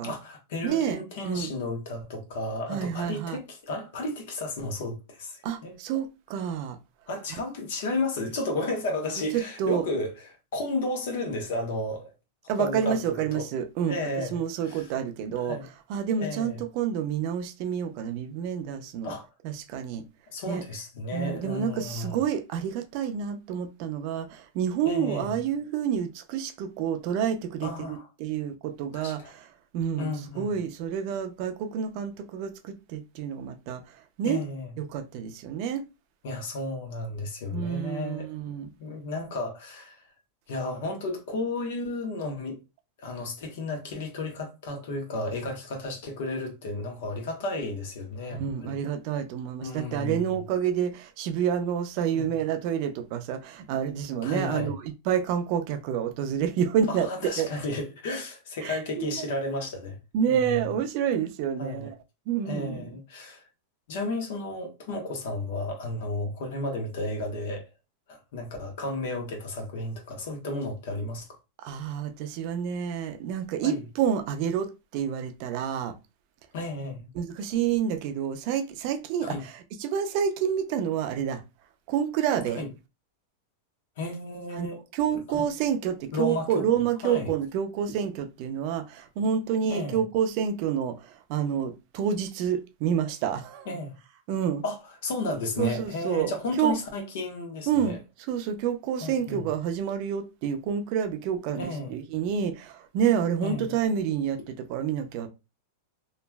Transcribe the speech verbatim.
あ、ベルリン天使の歌とか、あとパリテキ、あれパリテキサスもそうですよね。あ、そうか。あ、違う、違います。ちょっとごめんなさい。私、よく混同するんです。あの、あ、わかります、わかります。うん。私もそういうことあるけど、あ、でもちゃんと今度見直してみようかな。ビブ・メンダースの。確かに。そうですね。でもなんかすごいありがたいなと思ったのが、日本をああいうふうに美しくこう捉えてくれてるっていうことが、うん、すごい、それが外国の監督が作ってっていうのがまたね、良かったですよね。いや、そうなんですよね。なんか、いや、本当こういうのみ、あの、素敵な切り取り方というか、描き方してくれるって、なんかありがたいですよね、やうっん、ぱありり。がたいと思います。だってあれのおかげで渋谷のさ、有名なトイレとかさ、あれですもんはね、いあはい。の、いっぱい観光客が訪れるようになっああ、確かて、に世界的に知られましたね。ねうえ、面ん。白いですよはね。うい。えん。えちなみにその、ともこさんは、あの、これまで見た映画で、なんか感銘を受けた作品とか、そういったものってありますか？ああ、私はね、なんか一はい。本あげろって言われたら、ええ、ええ難しいんだけど、最近、最近、あ、はい。一番最近見たのはあれだ、コンクラーベ。はい。えあの、え、教皇あ、選挙って、ロー教皇、マ教皇。ローマ教皇はい。の教皇選挙っていうのは、もう本当に教ええ、皇選挙の、あの、当日見ました。ええ。うん。あ、そうなんですね。そうそうええ、じゃあそう。教本当に最近ですうん、ね。そうそう、教皇うん選挙がうん。始まるよっていう、コンクラーベ教え官ですっていうえ、日に、ね、あれほんとええ。タイムリーにやってたから見なきゃ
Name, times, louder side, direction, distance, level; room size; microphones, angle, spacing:
voice 1, 0.0-5.8 7.1-10.1 10.5-12.1 12.6-13.5 13.8-14.9 15.4-15.7 16.2-16.6 19.0-19.3 20.3-22.2 24.8-25.4 27.6-28.1 28.9-29.3 30.0-30.5 34.2-34.8 36.2-40.1 40.5-42.6 43.0-48.7 49.6-50.4 52.1-52.5 54.2-54.7 56.9-60.0 60.3-60.7 61.6-61.9 62.4-63.4 63.9-67.7 68.1-71.3 73.6-73.8 76.5-77.1 79.2-79.4 82.6-82.7 84.0-84.8 85.1-85.4 86.1-86.7 87.0-87.3 89.7-90.0 93.7-94.0 94.6-98.0 99.0-99.5 101.6-102.0 103.4-103.7, left 2 dB, 70° left, 1.0 m, -33 dB
voice 2, 0.6-1.5 2.7-3.4 5.4-6.8 9.3-9.8 12.5-14.0 14.3-15.6 15.9-19.1 19.4-20.0 20.5-20.6 21.1-29.5 29.7-30.1 30.4-34.4 34.8-35.9 37.5-38.7 48.3-57.5 58.6-59.1 60.1-61.9 62.3-62.9 71.6-75.9 77.2-81.4 81.9-82.7 84.6-84.7 84.9-93.7 94.3-94.6 95.6-96.3 96.6-96.8 97.7-98.0 98.3-105.3, right 8 dB, 50° right, 0.5 m, -28 dB
3.0 x 2.4 x 2.2 m
supercardioid pair, 135°, 0 cm